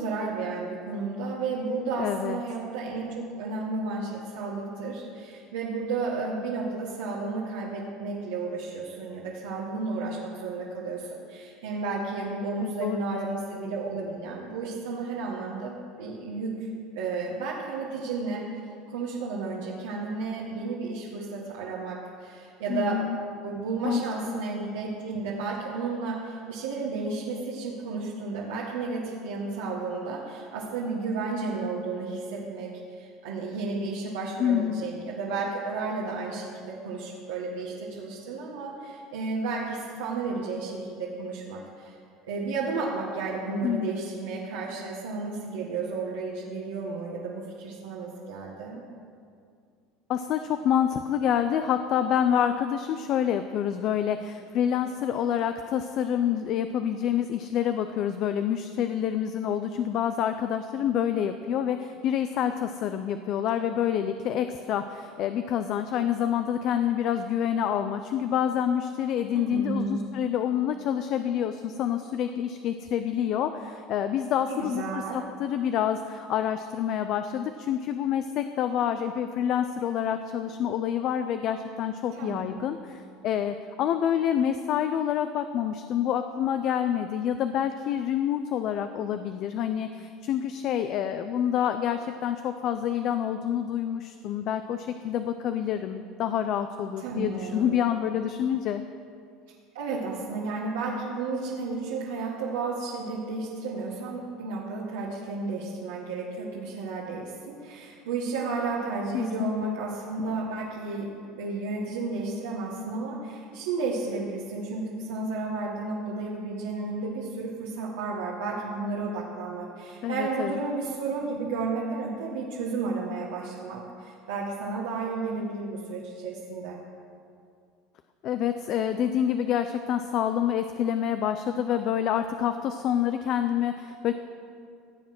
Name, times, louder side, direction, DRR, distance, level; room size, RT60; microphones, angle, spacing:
voice 1, 0.0-16.6 17.0-18.4 18.9-23.1 23.4-41.9 42.3-48.8 69.3-70.0 74.5-75.2 82.2-82.6 97.0-97.7 99.7-111.1 111.4-126.8, right 3 dB, 85° right, -5 dB, 1.8 m, -32 dB
voice 2, 2.0-2.4 12.6-13.0 22.7-23.2 23.8-24.0 24.3-24.4 34.4-34.9 43.6-43.9 50.1-98.8 109.1-109.8 120.0-120.6 128.2-134.1, left 9 dB, 55° left, 9 dB, 0.6 m, -27 dB
16.0 x 7.5 x 6.1 m, 2.3 s
supercardioid pair, 95°, 0 cm